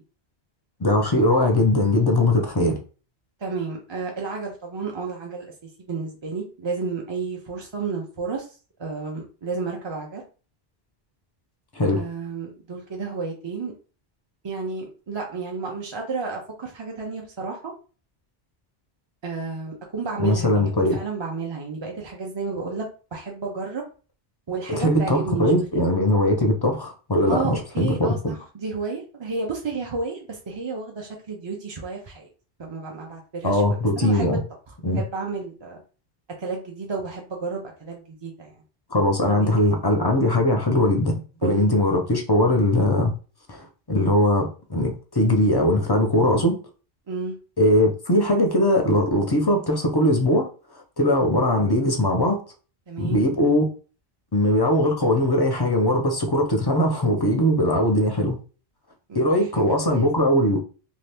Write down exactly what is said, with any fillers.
ده شيء رائع جدا جدا فوق ما تتخيلي. تمام. آه العجل طبعا، اه العجل اساسي بالنسبه لي، لازم اي فرصه من الفرص آه لازم اركب عجل. حلو. آه دول كده هوايتين. يعني لا يعني ما مش قادره افكر في حاجه تانية بصراحه. آه اكون بعملها، يعني مثلا اكون طيب، فعلا بعملها. يعني بقيت الحاجات زي ما بقول لك بحب اجرب، والحاجه بتحبي الطبخ بتعجبني مش طيب؟ يعني بتقفل. من هواياتك الطبخ ولا لا اه مش بتحبي اوكي، اه خالص؟ صح، دي هوايه. هي بص هي هوايه، بس هي واخده شكل ديوتي شويه في حياتي، فما ب- ما بعتبرهاش هوايه. اه بس انا روتين بحب يعني. الطبخ، مم. بحب اعمل اكلات جديده، وبحب اجرب اكلات جديده يعني. خلاص انا عندي حل... عندي حاجه حلوه جدا. بما ان قولي. انت ما جربتيش حوار ال- اللي هو انك تجري او انك تلعبي كوره اقصد، امم. آه، في حاجه كده ل- لطيفه بتحصل كل اسبوع، تبقى عباره عن ليديز مع بعض، تمام. بيبقوا م- بيلعبوا من غير قوانين من غير اي حاجه، مجرد بس كوره بتترمى وبيجروا بيلعبوا، الدنيا حلوه. ايه دي رايك؟ حاجه هو اصلا بكره كويسه. اول يوم،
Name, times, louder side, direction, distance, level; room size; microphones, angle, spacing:
voice 1, 0.8-2.8 11.7-12.0 20.2-21.0 24.7-28.2 33.4-34.4 34.8-35.0 38.9-43.2 43.5-46.6 47.6-50.5 50.7-52.4 53.0-53.7 54.3-58.4 59.1-60.6, left 1 dB, 35° left, 0.4 m, -20 dB
voice 2, 3.4-5.5 5.8-8.5 8.8-10.2 11.9-13.7 14.4-17.7 19.2-23.8 24.5-25.5 27.3-32.3 32.6-34.3 34.9-35.8 36.4-38.5 39.2-39.5 41.4-41.6 47.1-47.4 52.9-53.2 59.1-60.1, right 4 dB, 40° right, 0.4 m, -32 dB
2.7 x 2.4 x 3.3 m
omnidirectional pair, 1.1 m